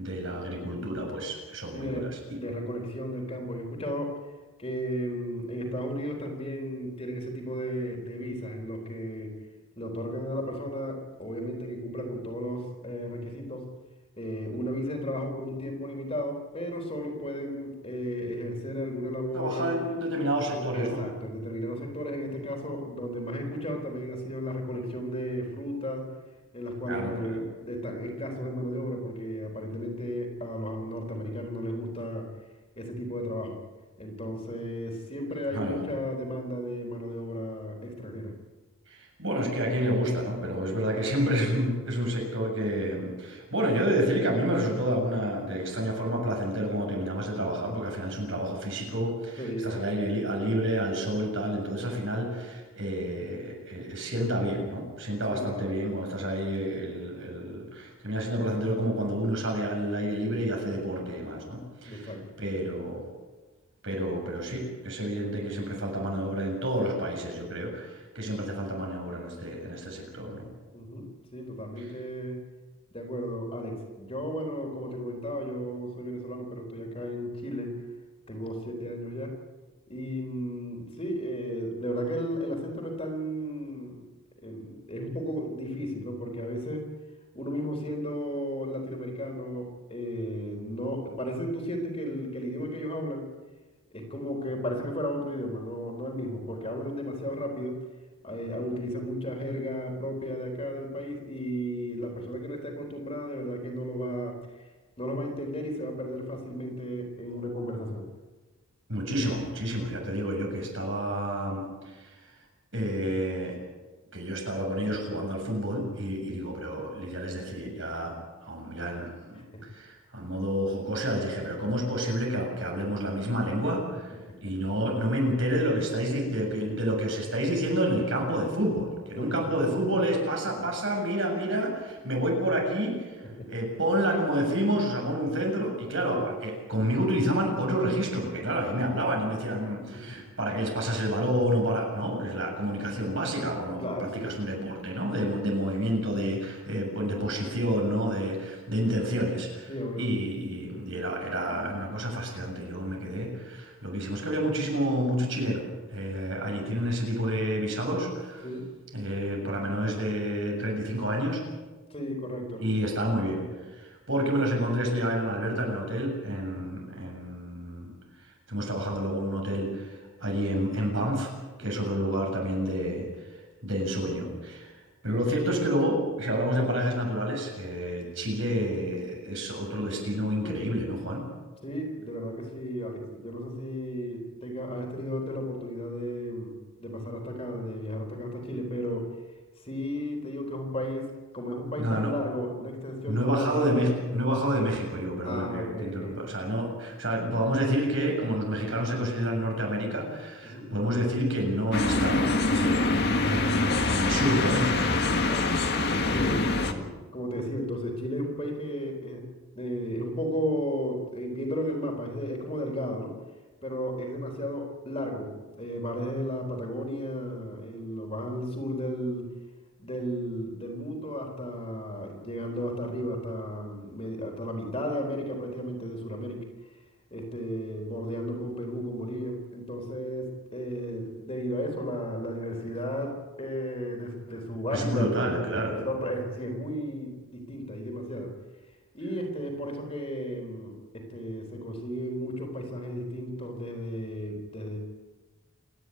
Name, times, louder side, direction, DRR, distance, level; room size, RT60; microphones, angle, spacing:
voice 1, 0.0-2.2 19.3-21.0 26.9-27.4 35.5-35.8 38.9-62.1 62.4-63.0 63.8-70.5 71.8-71.9 108.9-112.1 112.7-113.6 114.1-118.2 118.4-133.2 133.5-149.7 150.0-158.5 158.9-161.4 162.6-167.9 168.5-171.3 171.6-173.1 173.6-174.7 175.0-181.2 191.8-192.1 193.1-204.9 234.7-235.7, equal, 60° right, 0 dB, 7.3 m, -29 dB
voice 2, 1.7-4.3 4.6-9.3 9.8-13.7 14.2-19.8 20.7-26.1 26.5-32.3 32.8-33.6 34.0-38.3 40.9-41.1 47.4-47.6 49.4-50.0 55.3-55.7 61.9-62.2 70.7-72.4 72.9-77.8 78.3-79.4 79.9-84.0 84.4-86.9 87.3-93.3 93.9-97.9 98.2-104.6 105.0-108.1 119.3-119.6 124.3-124.5 126.7-126.8 129.1-129.6 130.5-130.7 133.4-133.5 136.1-136.3 139.9-140.2 143.8-144.4 149.7-150.2 158.4-158.7 161.9-162.6 166.6-166.7 171.6-171.9 180.4-180.6 181.6-189.1 189.6-193.6 195.2-196.2 200.4-200.7 203.2-203.7 205.2-205.5 206.0-209.3 209.6-213.1 213.6-219.3 219.8-226.5 227.1-238.3 238.9-244.8, equal, 25° left, 2 dB, 4.0 m, -34 dB
sound 1, 201.7-206.7, left 2 dB, 50° left, 1.8 m, -25 dB
28.0 x 11.5 x 9.8 m, 1.3 s
head